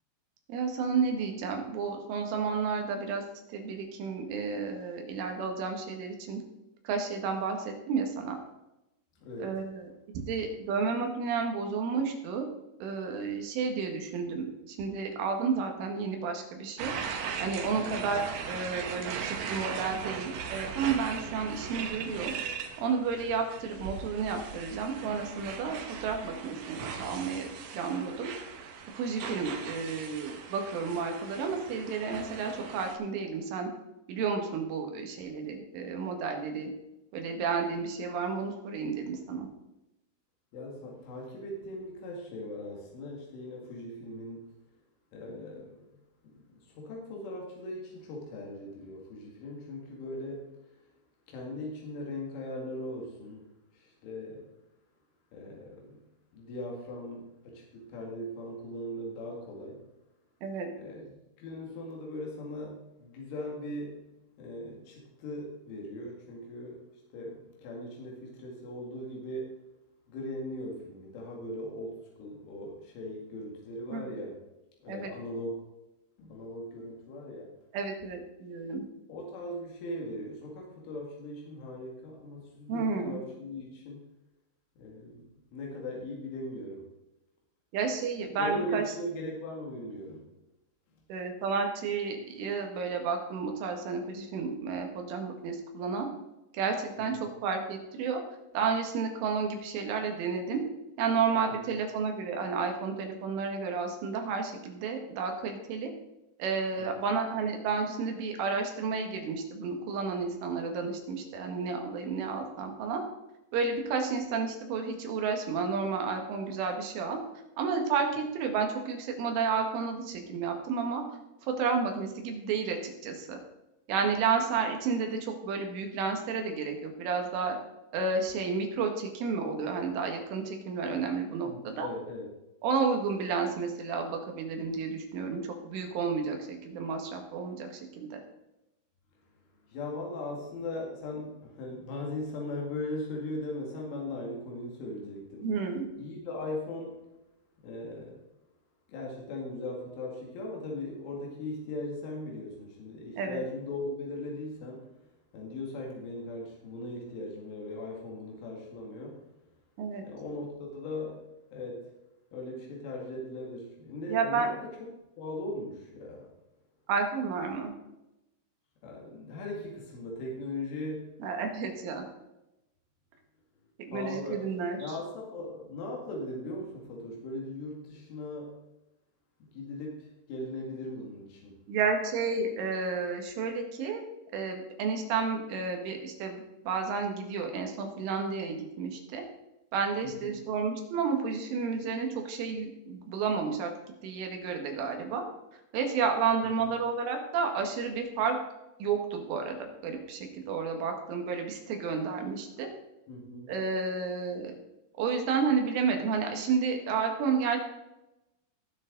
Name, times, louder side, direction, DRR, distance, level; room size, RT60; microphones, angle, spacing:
voice 1, 0.5-3.2 3.5-6.4 6.9-8.4 9.4-9.9 10.3-12.5 12.8-16.9 17.4-22.3 22.8-28.3 28.9-33.7 34.1-36.7 37.1-39.5 60.4-60.7 73.9-74.0 74.9-75.1 77.7-78.8 82.7-83.2 87.7-88.8 91.1-96.1 96.5-98.2 98.5-100.6 101.0-105.9 106.4-113.0 113.5-117.2 117.6-123.4 123.9-127.6 127.9-131.9 132.6-138.2 145.4-145.9 153.1-153.4 159.8-160.1 164.1-164.5 166.9-167.7 171.2-172.0 173.8-175.0 181.7-184.0 184.3-189.2 189.7-193.7 194.0-195.2 195.7-198.4 198.8-202.7 203.5-204.5 205.0-207.6, right 5 dB, 90° right, 4 dB, 4.2 m, -31 dB
voice 2, 9.2-9.5 17.7-18.1 29.7-29.9 40.5-44.5 45.1-46.0 46.2-50.6 51.3-53.4 53.7-54.4 55.3-56.0 56.3-59.8 60.7-61.1 61.4-66.8 67.1-69.6 70.1-74.4 74.8-75.6 76.2-77.5 79.1-84.1 84.8-86.9 88.4-90.3 97.0-97.3 101.5-101.6 106.8-106.9 131.4-132.3 139.7-145.5 146.0-147.0 147.6-148.2 148.9-154.9 155.3-159.3 160.0-161.9 162.3-164.7 165.2-166.3 168.8-171.2 173.9-174.4 174.8-178.6 179.4-181.6 190.0-190.4 196.4-196.5 203.1-203.5, left 1 dB, 85° left, -1 dB, 4.8 m, -39 dB
sound 1, 16.8-33.0, right 6 dB, 75° right, 2.1 m, -39 dB
19.0 x 6.9 x 4.0 m, 0.93 s
omnidirectional pair, 5.4 m